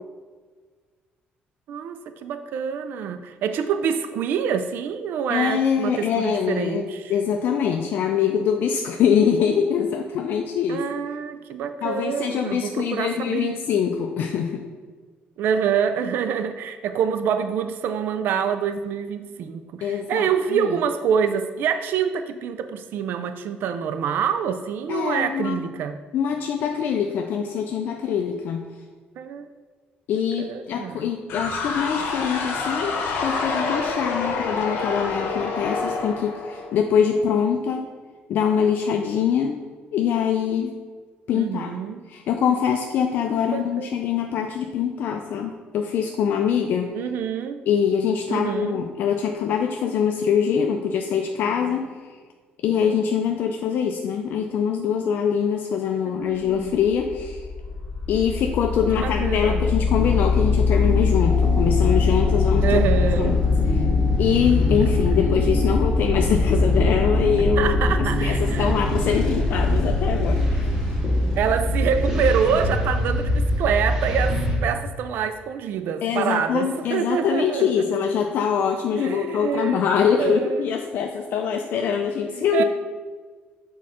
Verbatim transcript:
Nossa, que bacana. É tipo biscuit, assim, ou É, é uma textura diferente? é, exatamente, é amigo do biscuit, exatamente isso. Ah, que Talvez seja o bacana. Vou biscuit procurar dois mil e vinte e saber. cinco. Aham. É como os Bob Goods são a Mandala dois mil e vinte e cinco. É, eu vi algumas Exatamente. coisas. E a tinta que pinta por cima é uma tinta normal, assim, ou é É uma, acrílica? uma tinta acrílica, tem que ser tinta acrílica. Ah, E, a co- bacana. e acho que o mais diferente assim, depois que tem que lixar, né? Pra dar um acabamento na peça, você tem que, depois de pronta, dar uma lixadinha e aí pintar. Uhum. Eu confesso que até Que agora eu não bacana. cheguei na parte de pintar, sabe? Eu fiz com uma amiga Uhum. e a gente tava. Uhum. Ela tinha acabado de fazer uma cirurgia, não podia sair de casa. E aí a gente inventou de fazer isso, né? Aí estamos as duas lá lindas fazendo argila fria. E ficou tudo Que na casa dela porque a bacana. gente combinou que a gente ia terminar junto. Começamos juntas, vamos terminar Aham. juntas. E, enfim, depois disso não voltei mais na casa dela e eu, as peças estão lá para serem pintadas até agora. Ela se recuperou, já tá andando de bicicleta e as peças estão lá escondidas, É paradas. exata- exatamente isso. Ela já tá ótima, já voltou ao trabalho e as peças estão lá esperando a gente se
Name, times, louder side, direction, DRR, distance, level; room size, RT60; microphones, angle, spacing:
voice 1, 1.7-7.1 10.7-13.6 15.4-26.0 29.2-29.5 30.4-31.0 41.3-42.0 43.5-44.0 46.9-47.6 48.3-48.8 56.1-56.8 58.9-59.6 62.6-63.4 67.6-68.8 71.4-77.7 79.0-79.8 80.2-80.7 82.3-82.6, right 7 dB, 65° right, 10 dB, 0.4 m, -26 dB
voice 2, 5.3-10.8 11.8-14.6 19.8-20.8 24.9-25.6 26.1-28.7 30.1-37.8 38.3-39.6 39.9-40.8 41.3-41.7 42.1-46.9 47.7-52.1 52.6-57.5 58.1-62.8 63.2-63.4 63.7-63.8 64.2-70.7 76.0-82.6, left 7 dB, 60° left, 4 dB, 0.4 m, -24 dB
sound 1, 31.3-37.1, left 4 dB, 75° left, 0.9 m, -27 dB
sound 2, 56.6-74.0, left 4 dB, 15° left, 1.7 m, -23 dB
sound 3, 61.2-74.6, equal, 15° right, 1.4 m, -26 dB
6.3 x 3.7 x 4.2 m, 1.5 s
cardioid pair, 140°, 4 cm